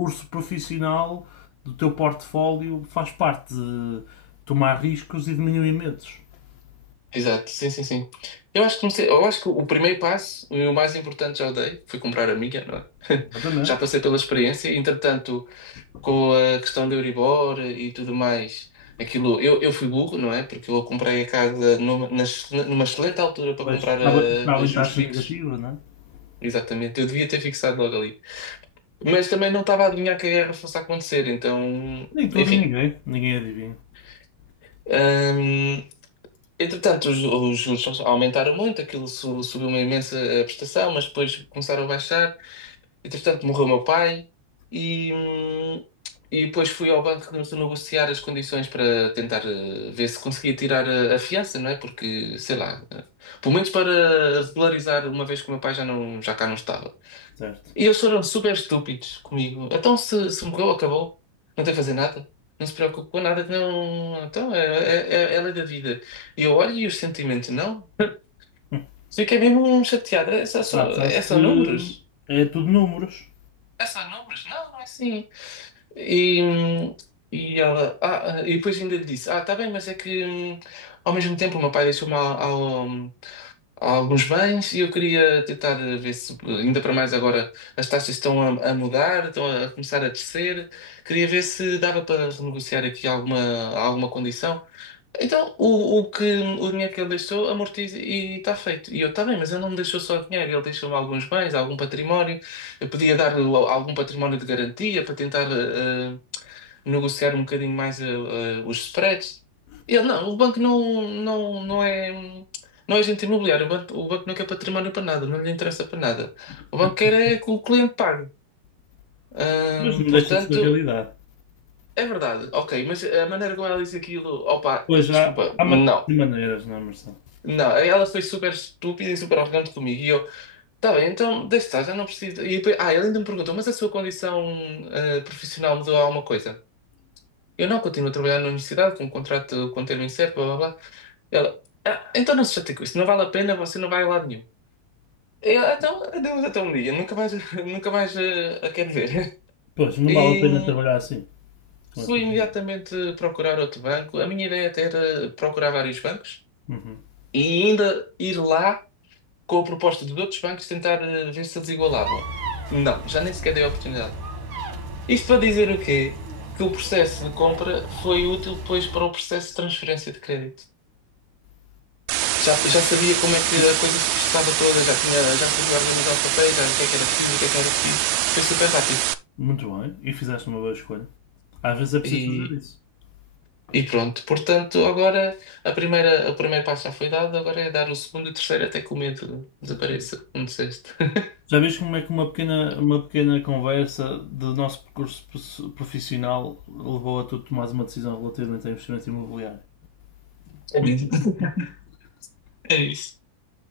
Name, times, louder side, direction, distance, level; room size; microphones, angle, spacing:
voice 1, 0.0-4.2 4.5-6.2 13.4-13.7 23.6-25.8 32.1-33.8 57.4-57.7 68.7-68.9 70.7-71.9 72.3-73.3 109.7-109.8 119.8-121.1 124.9-125.8 126.1-127.2 149.8-151.3 152.0-152.5 156.7-157.0 173.6-173.7 179.4-181.1 181.6-182.7 189.7-189.8 191.5-199.6 200.5-200.9, left 10 dB, 75° left, 2.3 m, -24 dB
voice 2, 7.1-18.7 19.0-25.3 26.4-28.6 29.0-32.1 32.3-32.6 34.0-34.2 34.9-35.8 36.6-42.7 43.1-44.2 44.7-45.8 46.3-57.3 57.8-61.1 61.6-62.2 62.6-68.1 69.1-71.9 73.8-75.7 75.9-76.9 77.3-83.5 83.8-106.2 106.5-109.4 109.9-112.4 112.9-118.3 119.3-120.8 122.0-125.0 125.4-126.0 127.4-130.5 130.8-136.5 137.6-141.5 141.8-144.4 145.4-149.3 150.1-150.7 152.0-156.4 157.3-158.8 159.5-162.2 162.7-164.1 165.1-166.1 166.5-170.5 172.4-179.0 182.0-182.5 183.7-191.3 200.7-201.7 202.7-203.1, left 4 dB, 50° left, 1.1 m, -23 dB
sound 1, 161.8-169.1, right 2 dB, 60° right, 1.2 m, -33 dB
sound 2, 172.1-179.1, right 16 dB, 85° right, 2.0 m, -23 dB
7.3 x 6.9 x 4.0 m
omnidirectional pair, 4.7 m